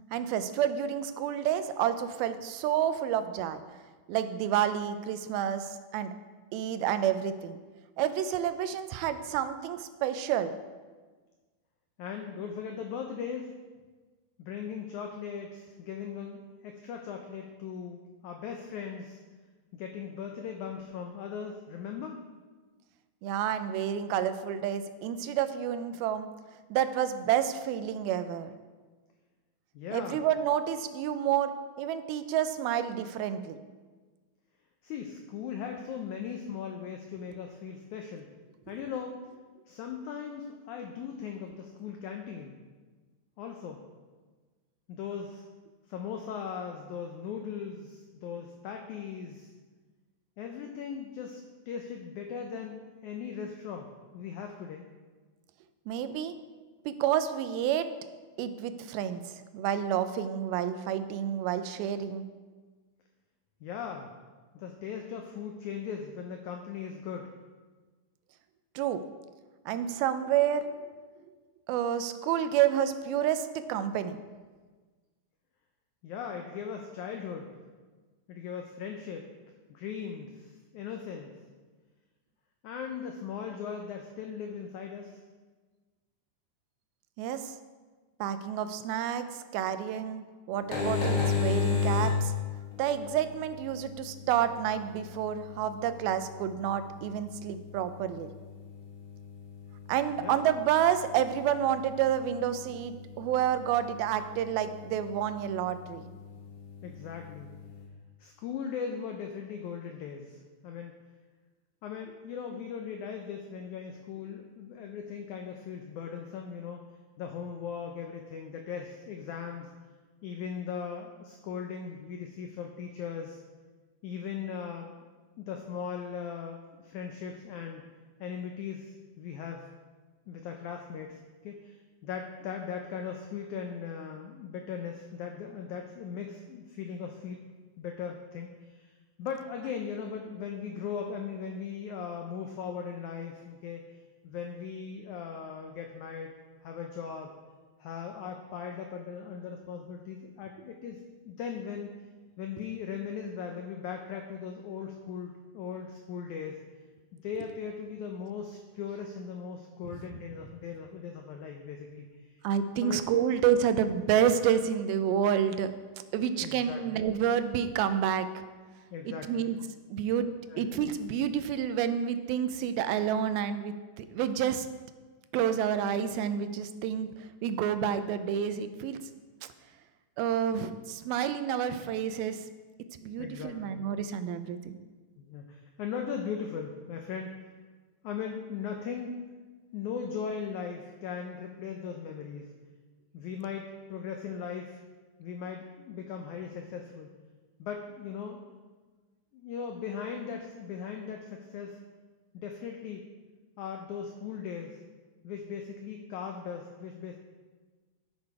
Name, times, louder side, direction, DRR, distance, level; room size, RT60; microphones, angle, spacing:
voice 1, 0.1-3.6 4.1-6.1 6.5-7.6 8.0-10.5 23.2-26.3 26.7-28.5 29.9-33.6 55.9-56.3 56.9-57.9 58.4-62.3 68.8-69.0 69.7-70.7 71.7-74.2 87.2-87.6 88.2-89.3 89.5-92.3 92.8-98.3 99.9-106.0 160.1-160.2 162.4-165.7 166.1-168.4 169.1-169.6 169.9-170.3 170.6-174.7 175.3-179.0 179.4-179.5 180.2-182.4 183.0-184.8, right 9 dB, 85° right, 10 dB, 2.4 m, -29 dB
voice 2, 12.0-13.5 14.4-19.2 19.7-22.2 29.7-30.2 34.8-38.3 38.7-39.2 39.7-42.6 43.4-43.8 44.9-45.4 45.9-49.5 50.4-51.4 51.7-54.9 63.6-64.1 64.5-67.3 76.0-77.6 78.3-79.3 79.7-81.3 82.6-85.2 100.2-100.4 106.8-107.5 108.2-110.9 111.8-116.8 117.2-119.7 120.2-123.4 124.0-124.9 125.4-127.8 128.2-129.7 130.3-137.4 137.8-138.9 139.2-143.8 144.2-146.3 146.6-147.3 147.8-151.0 151.2-151.9 152.4-156.6 157.1-162.4 162.8-163.0 166.4-167.0 168.9-169.5 170.5-170.7 183.2-183.8 185.2-187.5 188.0-189.3 189.7-192.5 193.1-194.8 195.2-197.1 197.6-198.4 199.3-201.8 202.3-203.0 203.6-204.8 205.2-207.2, left 7 dB, 90° left, 3 dB, 1.7 m, -39 dB
sound 1, 90.5-107.8, left 5 dB, 45° left, 2.3 m, -36 dB
10.5 x 6.3 x 4.7 m, 1.4 s
omnidirectional pair, 4.3 m